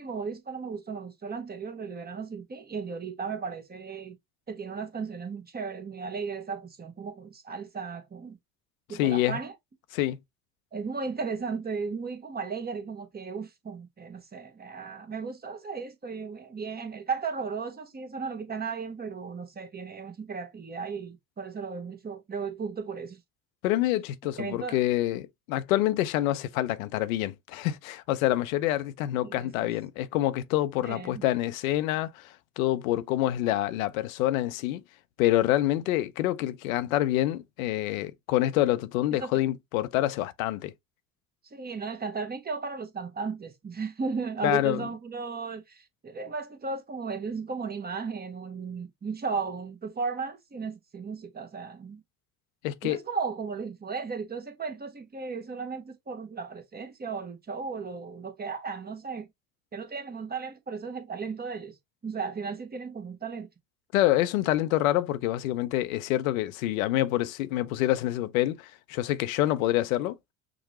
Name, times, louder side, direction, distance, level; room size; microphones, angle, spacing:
voice 1, 0.0-4.2 4.5-8.4 8.9-9.5 10.7-23.2 24.3-24.8 29.2-29.7 30.8-31.2 39.2-39.3 41.5-52.0 52.8-59.3 59.7-61.7 62.0-63.5, right 5 dB, 20° right, 1.1 m, -35 dB
voice 2, 8.9-9.4 9.9-10.2 23.6-34.8 35.2-40.7 44.4-44.9 52.6-53.0 63.9-70.2, left 14 dB, 75° left, 0.6 m, -27 dB
6.0 x 2.0 x 2.9 m
hypercardioid pair, 60°, 42 cm